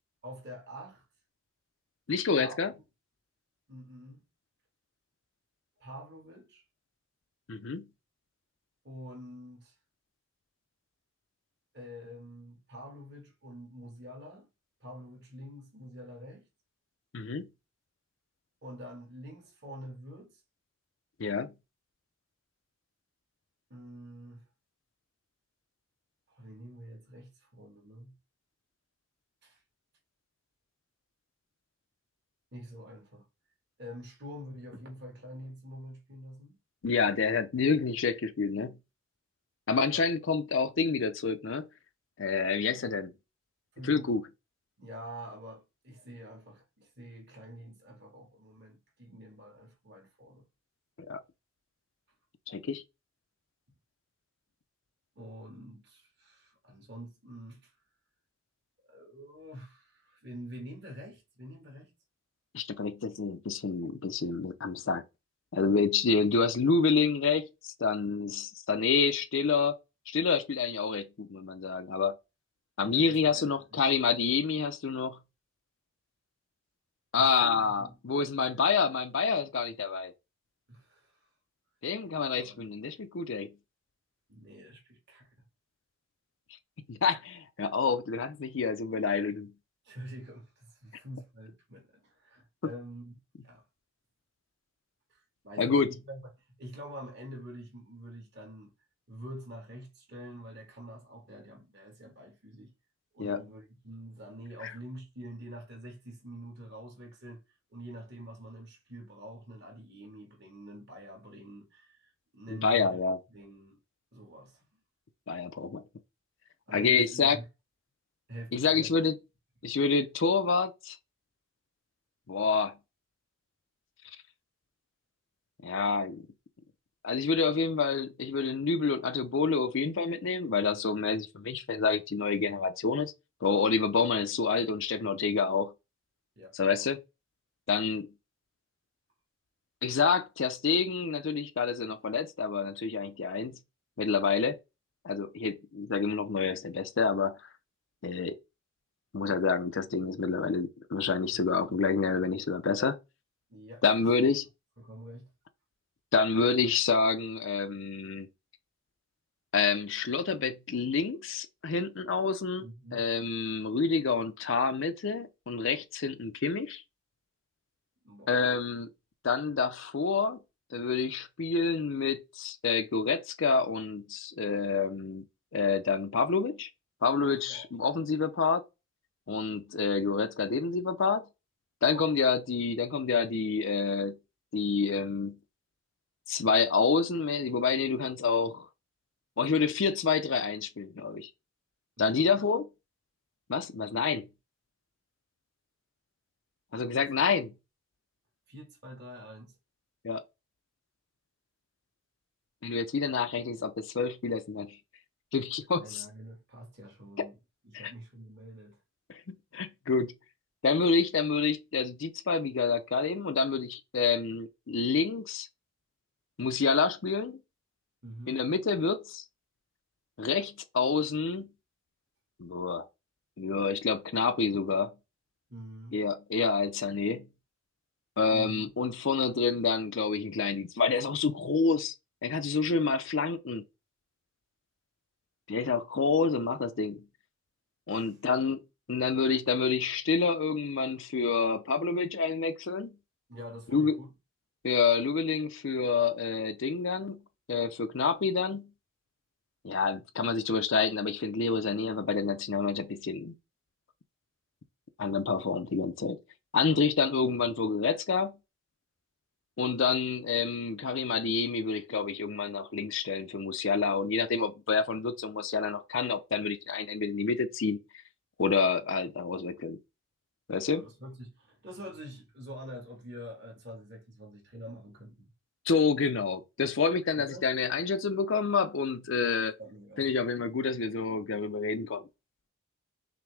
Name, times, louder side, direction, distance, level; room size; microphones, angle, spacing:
voice 1, 0.2-1.0 2.4-2.8 3.7-4.2 5.8-6.6 8.8-9.7 11.7-14.5 14.8-16.5 18.6-20.4 23.7-24.5 26.3-28.2 29.4-29.6 32.5-33.3 33.8-36.6 39.8-40.1 43.7-44.1 44.8-50.5 55.2-57.7 58.9-61.9 72.8-73.8 77.2-77.9 80.7-81.1 82.3-82.7 84.3-85.4 89.8-93.2 93.4-93.6 95.1-95.2 95.4-96.2 96.6-98.7 99.1-102.7 103.1-107.4 107.7-113.0 113.3-113.8 114.1-114.7 116.7-117.5 118.3-118.9 136.4-136.5 151.3-151.8 152.7-152.9 153.5-154.0 154.8-155.3 162.6-163.1 168.0-168.5 177.5-177.7 181.9-182.1 192.0-192.3 197.2-197.3 198.5-199.6 205.8-207.4 207.6-208.8 218.0-218.4 225.5-226.0 228.3-228.7 237.9-238.1 243.3-244.1 270.5-275.3 277.2-277.5 279.2-279.3 279.6-280.1, equal, 55° right, 1.8 m, -46 dB
voice 2, 2.1-2.7 7.5-7.9 17.1-17.5 21.2-21.5 36.8-38.8 39.7-41.7 42.2-43.1 43.8-44.2 51.1-51.2 52.5-52.8 62.5-65.0 65.5-69.7 70.1-72.1 72.8-75.2 77.1-80.1 81.8-83.5 86.9-89.5 95.6-95.9 103.2-103.4 112.5-113.2 115.3-115.8 116.7-117.4 118.5-119.2 119.6-121.0 122.3-122.8 125.6-126.3 127.0-133.1 133.4-135.7 136.5-137.0 137.7-138.1 139.8-143.5 144.0-144.6 145.0-147.4 148.0-148.3 149.1-152.9 153.8-154.5 156.1-158.3 159.5-162.7 162.9-166.8 168.3-168.9 169.2-170.4 170.7-175.2 175.5-176.7 177.0-178.6 179.3-181.3 181.8-184.2 184.5-185.4 186.3-188.7 189.4-191.3 192.0-192.7 193.5-194.3 196.7-197.5 200.0-200.2 202.6-204.8 205.3-206.0 207.7-207.9 209.1-210.1 210.6-215.5 216.4-217.4 218.3-219.2 220.2-221.5 222.4-222.8 223.4-224.9 225.9-227.3 228.2-231.9 232.2-233.6 235.5-237.0 237.9-238.6 238.9-242.9 243.7-244.0 244.6-247.2 247.5-248.7 249.6-253.3 255.0-256.2 256.5-258.4 259.6-267.8 268.4-269.8 270.5-270.8 275.7-279.5 280.0-282.0, left 5 dB, 65° left, 0.5 m, -28 dB
5.8 x 2.1 x 3.4 m
head